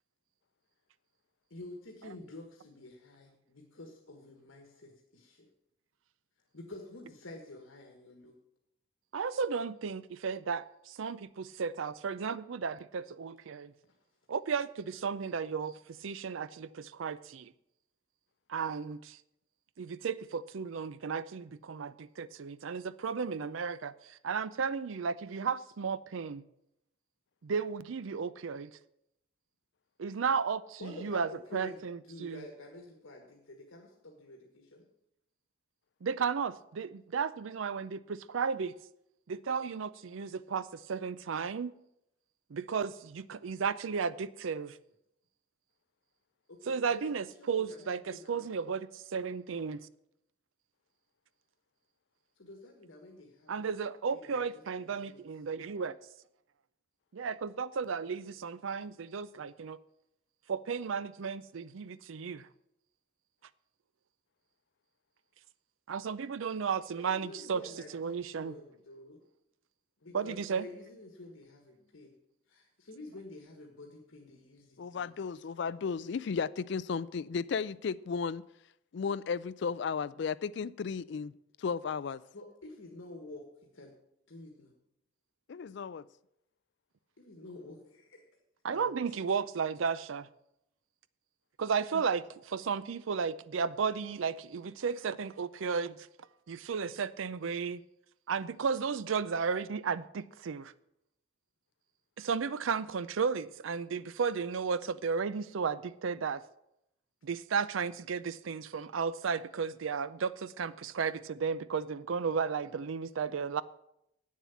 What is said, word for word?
You're taking drugs to be high because of a mindset issue. Because who decides you're high and you're low? I also don't think if it, that some people set out, for example, people that are addicted to opioids. Opioid could be something that your physician actually prescribed to you. And if you take it for too long, you can actually become addicted to it. And it's a problem in America. And I'm telling you, like, if you have small pain, they will give you opioids. It's now up to you as a person to... That makes people addicted. They cannot stop the medication. They cannot. They, that's the reason why when they prescribe it, they tell you not to use it past a certain time because you it's actually addictive. Okay. So it's like being exposed, like exposing your body to certain things. So does that mean that when they have... And there's an opioid pandemic in the U S. Yeah, because doctors are lazy sometimes. They just like, you know, for pain management, they give it to you. And some people don't know how to manage such situation. What did you say? It's when they have a pain. It's when they have a body pain, they use it. Overdose, overdose. If you are taking something, they tell you take one, one every twelve hours, but you're taking three in twelve hours. So if it's not work, you can do it now. If it's not what? If it's not work. I don't think it works like that, Sha. Because I feel like for some people, like their body, like if you take certain opioids, you feel a certain way. And because those drugs are already addictive, some people can't control it. And they, before they know what's up, they're already so addicted that they start trying to get these things from outside because their doctors can't prescribe it to them because they've gone over like the limits that they're allowed.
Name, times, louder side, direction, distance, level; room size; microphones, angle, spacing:
voice 1, 1.5-5.5 6.5-8.3 13.9-14.0 30.8-31.8 32.1-34.8 46.5-47.1 47.4-48.4 52.4-53.7 54.1-54.5 54.9-55.2 67.1-68.2 68.4-69.2 70.0-72.1 72.5-75.1 82.3-83.5 83.7-83.9 84.3-84.7 87.2-88.2, left 2 dB, 80° left, 1.5 m, -49 dB
voice 2, 9.1-13.7 14.3-17.5 18.5-19.2 19.8-26.4 27.4-28.8 30.0-32.5 36.0-38.8 39.3-41.7 42.5-44.8 46.7-49.9 53.5-56.0 57.1-59.8 60.5-62.5 65.9-67.6 67.9-68.6 70.1-70.7 88.6-90.3 91.6-96.1 96.5-97.8 98.3-100.7 102.2-106.4 107.2-113.6, right 6 dB, 75° right, 0.5 m, -34 dB
voice 3, 74.8-78.4 78.9-81.3 81.6-82.2 85.5-86.1 88.7-88.8, left 5 dB, 60° left, 0.3 m, -34 dB
8.6 x 7.4 x 7.1 m
head